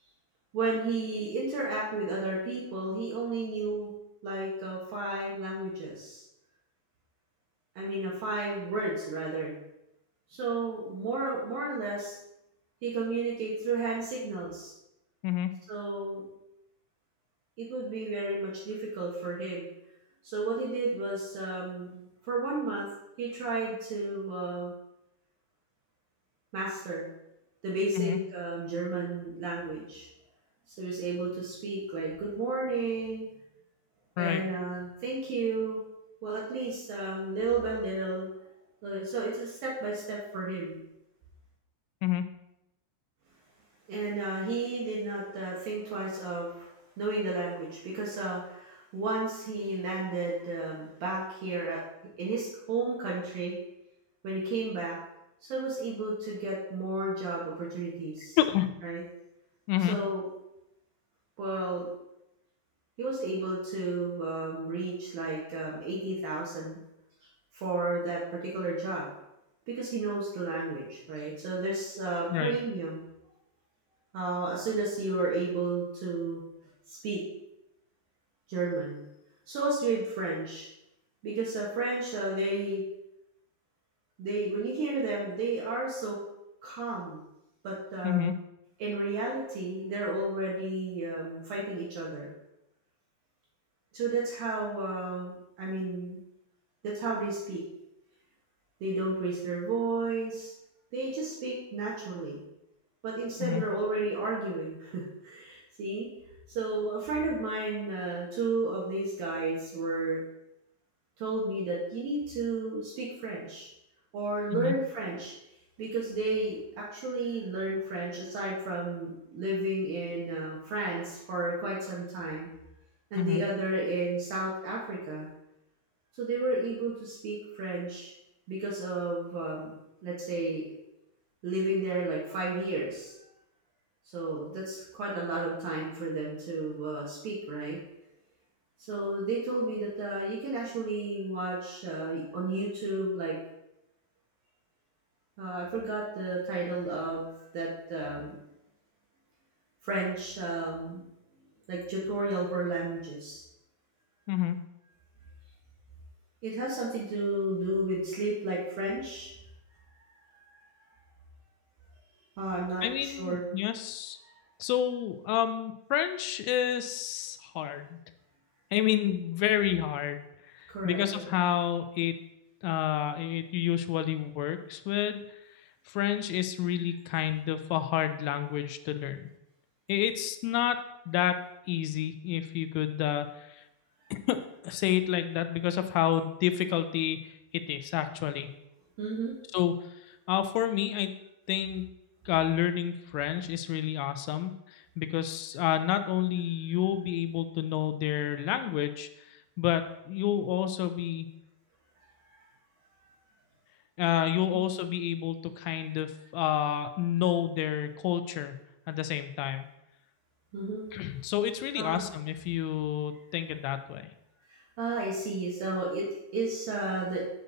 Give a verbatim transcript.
When he interact with other people, he only knew like uh, five languages. I mean, uh, five words rather. So more more or less, he communicates through hand signals. Mm-hmm. So it would be very much difficult for him. So what he did was, um, for one month, he tried to uh, master the basic Mm-hmm. um, German language. So he was able to speak like "Good morning" Right. and uh, "Thank you." Well, at least um, little by little. Uh, so it's a step by step for him, Mm-hmm. and uh, he did not uh, think twice of knowing the language because uh, once he landed uh, back here at, in his home country, when he came back, so he was able to get more job opportunities, right? Mm-hmm. So, well, he was able to um, reach like um, eighty thousand for that particular job because he knows the language, right? So there's a Right. premium uh, as soon as you are able to speak German. So as with French, because uh, French, uh, they they when you hear them, they are so calm, but um, Mm-hmm. in reality, they're already um, fighting each other. So that's how um, I mean that's how they speak. They don't raise their voice. They just speak naturally. But instead, Mm-hmm. they're already arguing. See? So a friend of mine, uh, two of these guys were told me that you need to speak French or learn Mm-hmm. French because they actually learn French aside from living in uh, France for quite some time and the Mm-hmm. other in South Africa. So they were able to speak French because of, um, let's say, living there like five years. So that's quite a lot of time for them to uh, speak, right? So they told me that uh, you can actually watch uh, on YouTube, like, uh, I forgot the title of that um, French, um, like, tutorial for languages. Mm-hmm. It has something to do with sleep like French. Uh, I'm I not mean, sure. yes. So, um, French is hard. I mean, very hard because of Correct. how it uh it usually works with. French is really kind of a hard language to learn. It's not that easy if you could uh, say it like that because of how difficulty it is actually. Mm-hmm. So, uh, for me, I think uh, learning French is really awesome because uh, not only you'll be able to know their language, but you'll also be uh, you'll also be able to kind of uh, know their culture at the same time. Mm-hmm. So it's really Uh, awesome if you think it that way. ah, I see. So it is uh, the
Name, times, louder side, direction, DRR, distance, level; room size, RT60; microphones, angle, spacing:
voice 1, 0.5-3.9 4.2-6.2 7.8-9.6 10.3-12.2 12.8-14.7 15.7-16.3 17.6-19.7 20.2-22.9 23.2-24.7 26.5-27.1 27.6-30.1 30.7-33.2 34.2-35.8 36.2-38.3 38.8-40.8 43.9-46.7 47.0-51.8 52.2-53.5 54.2-55.0 55.4-58.4 58.8-59.0 59.9-60.2 61.4-61.9 63.0-66.8 67.5-69.1 69.7-73.0 74.1-76.4 76.9-77.2 78.5-79.0 79.5-80.7 81.2-82.8 84.2-86.2 86.6-87.2 87.6-88.3 88.8-92.3 93.9-96.2 96.8-97.6 98.8-100.5 100.9-102.4 103.0-106.1 106.5-110.2 111.2-113.7 114.1-115.3 115.8-122.5 123.1-125.3 126.1-128.1 128.5-129.7 130.0-130.6 131.4-133.2 134.1-137.8 138.9-143.4 145.4-148.4 149.8-151.0 151.7-153.4 156.4-159.3 160.3-160.6 162.4-163.4 164.2-164.4 170.7-171.3 189.0-189.3 204.5-204.6 210.5-210.9 211.8-212.1 214.5-217.2, right 2 dB, 70° right, -4 dB, 2.3 m, -32 dB
voice 2, 58.4-58.7 59.7-60.0 72.3-72.5 88.0-88.3 103.4-103.6 114.5-114.7 123.2-123.4 154.3-154.6 162.8-164.2 164.6-168.0 168.7-170.3 170.5-172.2 172.6-175.4 175.9-179.3 179.9-180.8 181.1-181.4 181.7-183.6 184.1-184.4 184.6-188.5 189.5-191.1 191.5-191.9 192.3-201.3 204.0-208.6 208.9-209.7 210.9-214.0, left 12 dB, 85° left, 9 dB, 3.0 m, -29 dB
8.0 x 7.7 x 2.6 m, 0.87 s
omnidirectional pair, 5.5 m